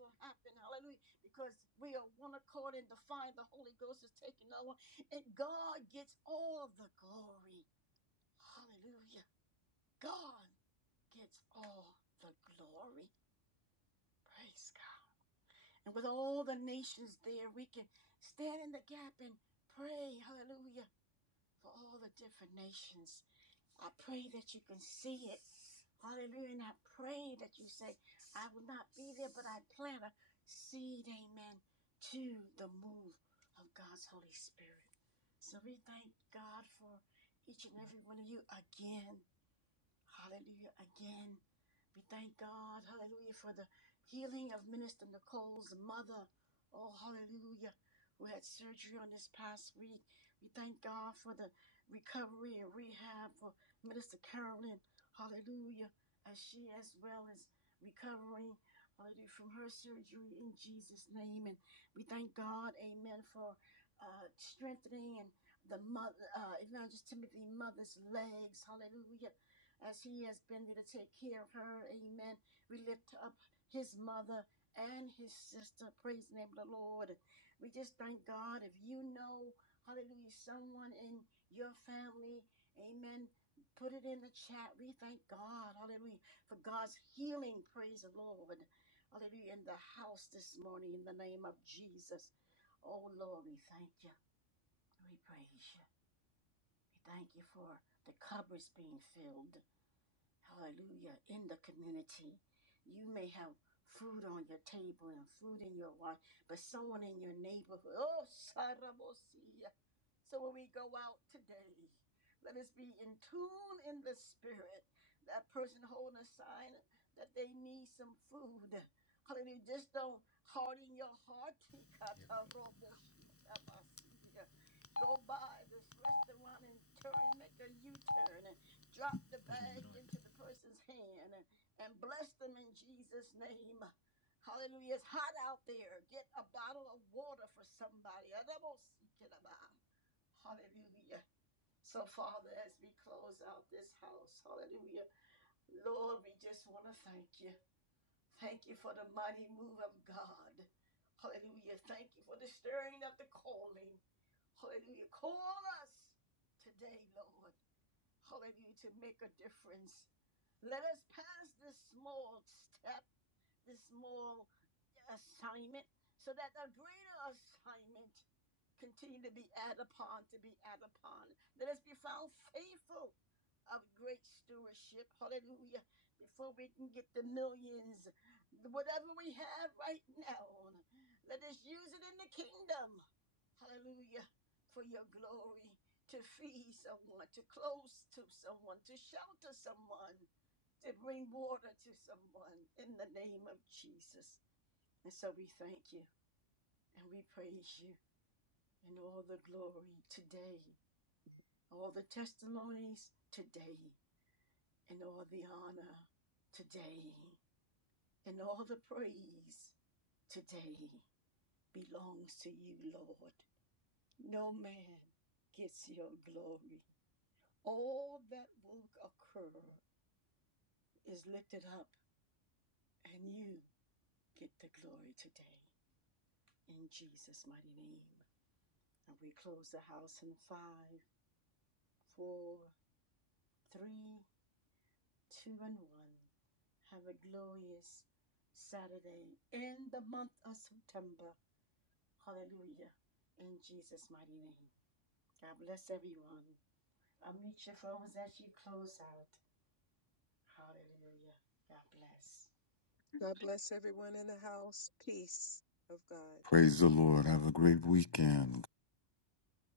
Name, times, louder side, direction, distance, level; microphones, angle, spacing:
voice 1, 0.0-7.6 8.4-9.3 10.0-10.5 11.1-13.1 14.3-15.1 15.5-19.4 19.7-20.9 21.6-31.6 32.0-33.2 33.5-34.9 35.4-39.2 40.1-41.4 41.9-46.3 46.7-55.9 56.2-57.5 57.8-74.5 74.7-82.5 82.7-92.3 92.6-94.2 95.0-95.9 97.0-99.6 100.4-103.6 103.9-109.7 110.3-112.0 112.3-116.8 117.2-118.9 119.3-131.4 131.8-133.9 134.4-139.8 140.4-141.2 141.8-147.6 148.3-150.7 151.2-154.0 154.6-156.1 156.6-157.5 158.2-160.0 160.6-163.0 163.7-164.5 165.0-165.9 166.2-168.1 168.8-173.1 173.7-183.1 183.6-184.3 184.7-185.8 186.1-190.3 190.8-194.4 195.0-196.1 196.9-198.0 198.8-200.8 201.3-201.4 201.7-204.0 204.9-206.1 206.5-207.4 208.2-209.7 210.3-211.0 211.7-213.3 214.2-215.1 215.5-216.8 217.6-219.8 221.0-221.9 223.0-223.7 224.3-225.7 226.7-228.2 229.1-231.0 232.2-232.7 233.7-234.3 235.3-236.3 236.8-238.0 238.5-241.4 242.2-242.9 243.4-244.7 245.4-246.6 247.2-249.3 250.5-251.4 251.7-252.5, right 2 dB, 80° right, 6.8 m, -51 dB
Telephone, 122.1-122.3 122.5-122.7 123.6-123.7 124.0-124.1 124.8-125.2 125.9-126.2 127.0-127.3 128.0-128.3 129.1-129.2 129.5-130.2, left 2 dB, 15° left, 0.8 m, -38 dB
voice 2, 253.2-255.6 255.9-256.4, left 2 dB, 75° left, 5.6 m, -45 dB
voice 3, 256.4-258.7, left 5 dB, 35° left, 0.4 m, -29 dB
omnidirectional pair, 1.2 m